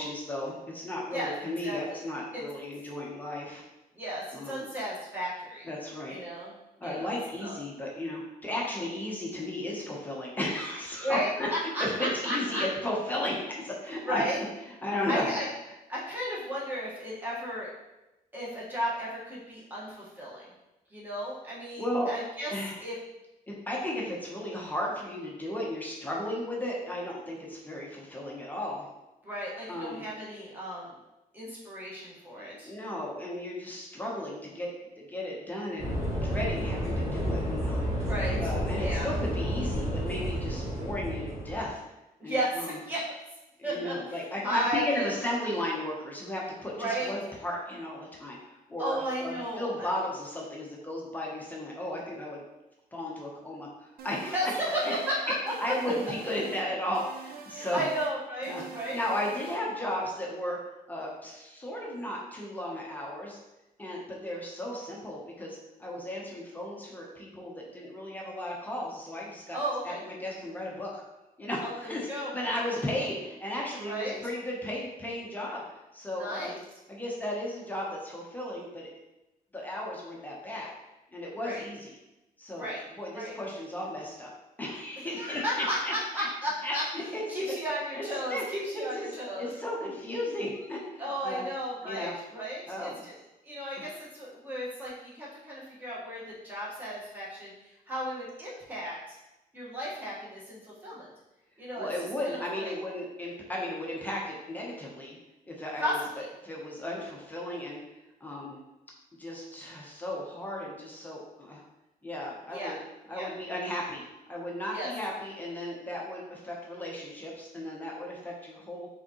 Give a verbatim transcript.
options, though. It's not really Yes, to me, that's exactly. not It's really it's enjoying life. Yes, it's Um, unsatisfactory, that's right. you know? Uh, And life so easy, but, you know, t actually easy to me is fulfilling. So, Right. if it's easy and fulfilling, so I Right? I don't I know. I I kind of wonder if it ever if a job ever could be unfulfilling, you know? I mean, Well, I guess if if I think if it's really hard for you to do it and you're struggling with it, I don't think it's very fulfilling at all. Right, like, you don't Um have any, um, inspiration for it. No, and you're just struggling to get to get it done and dreading having to do it, you know? Right, Uh, and it yeah. still could be easy, but maybe just boring you to death. And, Yes, um, yes. you know, like, I I'm I thinking of can assembly line workers who have to put just Right? one part in all the time or, Oh, I uh, know, fill I bottles of something as it goes by the assembly line. Oh, I think I would fall into a coma. I Yes. I wouldn't be good at that at all. So, I know, right, uh, right? now I did have jobs that were, uh, sort of not too long hours, and but they're so simple because I was answering phones for people that didn't really have a lot of calls, so I just got Oh, sat at okay. my desk and read a book, you know? Oh, there you go. But I was paid, and actually it was a Right? pretty good paid paying job. So, um, Nice. I guess that is a job that's fulfilling, but it the hours weren't that bad, and it was Right. easy. So, Right, boy, this right. question's all messed up. It's Keeps you on your it's toes, keeps you it's on your just it's toes. so confusing. Oh, I Uh, know, you know, right, right? It's um j you know, I guess it's w where it's like you have to kind of figure out where the job satisfaction how it would impact your life happiness and fulfillment. You know, Well, it's it just kind wouldn't. I of mean, it like wouldn't imp I mean, it would impact it negatively if I was but Possibly. if it was unfulfilling and, um, just so hard and just so uh, yeah, I Yeah, would I yeah. would be unhappy. I would not be Yes. happy, and then that would affect relationships, and then that would affect your whole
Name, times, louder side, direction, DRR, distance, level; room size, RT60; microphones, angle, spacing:
voice 1, 0.0-3.6 4.3-4.6 5.6-6.2 6.8-14.2 14.8-15.4 21.8-22.1 22.5-22.8 23.5-28.9 29.7-30.0 32.4-34.7 35.0-35.9 36.2-37.9 38.4-41.8 42.2-42.8 43.6-52.4 52.9-54.4 54.8-54.9 55.6-57.9 58.5-58.7 58.9-60.6 60.9-63.4 63.8-69.6 69.8-71.0 71.4-76.6 76.9-78.9 79.5-80.7 81.1-81.9 82.4-82.7 83.0-84.3 84.6-86.3 86.6-87.2 87.5-87.6 88.0-88.4 88.7-89.1 89.4-91.4 91.8-92.1 92.7-93.0 93.8-94.0 101.8-105.2 105.5-106.0 106.4-107.8 108.2-108.6 109.2-111.6 112.0-112.8 113.1-114.0 114.3-118.9, left 1 dB, 10° left, -3 dB, 0.7 m, -35 dB
voice 2, 1.6-2.0 2.3-2.4 3.9-5.6 6.1-6.5 6.8-7.1 7.4-7.6 11.0-12.6 14.1-14.4 15.1-15.5 15.9-17.7 18.3-20.4 20.9-22.5 22.8-23.0 29.2-30.9 31.3-32.7 38.1-39.1 42.2-43.0 43.6-45.1 46.8-47.1 48.8-49.9 54.3-54.5 54.7-55.7 57.5-59.0 69.5-70.0 71.6-72.3 73.8-74.2 76.1-76.6 81.4-81.6 82.6-82.8 83.1-83.4 85.0-86.8 87.3-89.5 91.0-93.1 93.4-97.5 97.9-99.2 99.5-101.1 101.6-101.9 102.2-102.7 105.8-106.3 112.5-112.8 113.1-113.3 114.7-114.9, equal, 10° right, -7 dB, 1.3 m, -34 dB
sound 1, 35.8-41.7, equal, 45° right, 1.5 m, -31 dB
sound 2, 54.0-55.2 55.5-56.7 56.9-58.1 58.4-59.6, right 6 dB, 80° right, 0.5 m, -45 dB
5.0 x 3.5 x 2.9 m, 0.98 s
wide cardioid pair, 180°, 15 cm